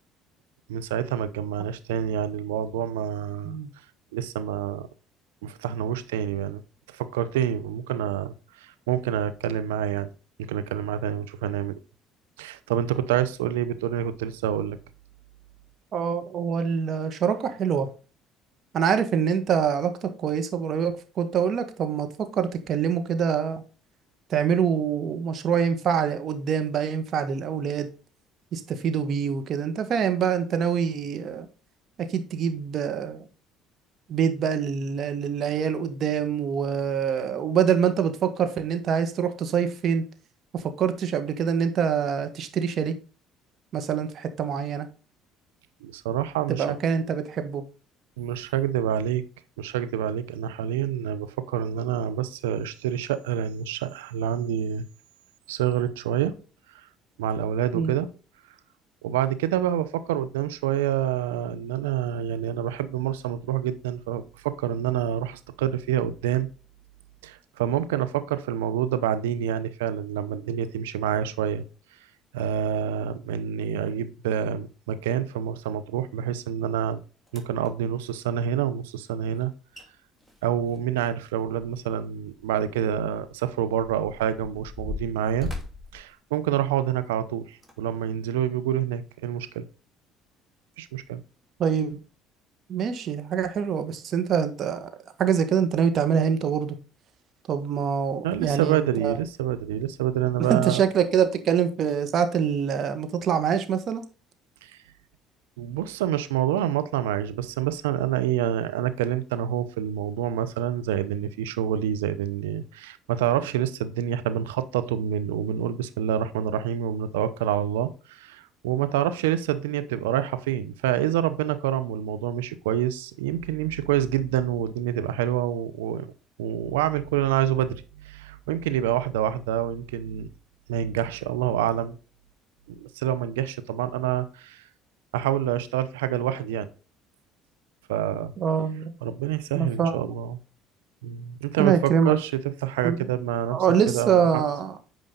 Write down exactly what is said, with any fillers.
من ساعتها ما اتجمعناش تاني، يعني الموضوع ما مم. لسه ما ما فتحناهوش تاني يعني. انت فكرتني، ممكن أ... ممكن اتكلم معاه يعني، ممكن اتكلم معاه تاني ونشوف هنعمل إيه. طب انت كنت عايز تقول لي، بتقول لي كنت لسه هقول لك. اه، هو الشراكة حلوة. انا عارف ان انت علاقتك كويسة بقرايبك، كنت اقول لك طب ما تفكر تتكلموا كده، تعملوا مشروع ينفع قدام بقى، ينفع للأولاد يستفيدوا بيه وكده. انت فاهم بقى، انت ناوي اكيد تجيب بيت بقى لل- للعيال قدام و... وبدل ما انت بتفكر في ان انت عايز تروح تصيف فين، ما فكرتش قبل كده ان انت تشتري شاليه مثلا في حتة معينة، بصراحة مش تبقى ه... مكان انت بتحبه. مش هكدب عليك مش هكدب عليك انا حاليا بفكر ان انا بس اشتري شقة، لان الشقة اللي عندي صغرت شوية مع الاولاد مم. وكده. وبعد كده بقى بفكر قدام شوية إن أنا يعني أنا بحب مرسى مطروح جدا، فبفكر إن أنا أروح أستقر فيها قدام. فممكن أفكر في الموضوع ده بعدين يعني، فعلا لما الدنيا تمشي معايا شوية. آه إني أجيب آه، مكان في مرسى مطروح، بحيث إن أنا ممكن أقضي نص السنة هنا ونص السنة هنا. أو مين عارف لو الولاد مثلا بعد كده سافروا بره أو حاجة مش موجودين معايا، ممكن أروح أقعد هناك على طول، ولما ينزلوا يبقوا لي هناك. إيه المشكلة؟ مفيش مشكلة. طيب ماشي، حاجة حلوة. بس انت انت- حاجة زي كده انت ناوي تعملها امتى برضه؟ طب ما لا هو- لسه يعني انت بدري لسه بدري لسه بدري أنا انت بقى. شكلك كده بتتكلم في ساعة ال- ما تطلع معاش مثلا. بص، مش موضوع لما أطلع معيش، بس مثلا أنا إيه يعني، أنا اتكلمت أنا هو في الموضوع مثلا، زائد إن في شغلي، زائد إن ما تعرفش لسه الدنيا، إحنا بنخطط وبن... وبنقول بسم الله الرحمن الرحيم وبنتوكل على الله. وما تعرفش لسه الدنيا بتبقى رايحة فين، فإذا ربنا كرم والموضوع مشي كويس، يمكن يمشي كويس جدا والدنيا تبقى حلوة و... و... وأعمل كل اللي أنا عايزه بدري. ويمكن يبقى واحدة واحدة، ويمكن ما ينجحش، الله أعلم. بس لو ما نجحش طبعا انا هحاول اشتغل في حاجه لوحدي يعني. اه، فربنا انا يسهل ان شاء فاهم. الله. مم. انت ما ربنا يكرمك. بتفكرش تفتح حاجه كده مع اه، نفسك كده لسه او حاجه؟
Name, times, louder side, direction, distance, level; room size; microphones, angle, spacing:
voice 1, 0.7-3.6 4.1-4.9 5.4-6.6 6.9-10.1 10.4-11.8 12.4-14.8 45.8-46.7 48.2-49.2 49.6-54.8 55.5-56.3 57.2-58.1 59.0-66.5 67.2-71.6 72.3-77.0 77.3-79.5 80.4-85.5 85.9-89.6 90.8-91.2 98.2-100.8 104.6-104.7 105.6-126.1 126.4-130.3 130.7-132.0 132.7-134.6 135.1-136.7 137.9-138.3 139.0-140.4 141.0-143.6 143.9-144.4, right 10 dB, 90° right, 0.7 m, -27 dB
voice 2, 15.9-17.9 18.7-23.6 24.3-27.9 28.5-31.5 32.0-33.2 34.1-40.0 40.5-42.9 43.7-44.9 46.5-47.6 57.7-57.9 91.6-92.0 92.7-94.9 95.2-96.8 97.5-99.2 100.5-104.0 138.4-138.9 139.5-140.0 141.6-142.2 142.8-143.0 143.5-144.7, right 7 dB, 55° right, 1.5 m, -25 dB
sound 1, 77.3-77.7 79.4-79.5 79.7-79.9 80.2-82.0 82.3-82.5 83.2-86.9 87.5-87.7 88.4-88.5, left 3 dB, 10° right, 2.8 m, -39 dB
9.1 x 5.2 x 3.9 m
hypercardioid pair, 70°, 0 cm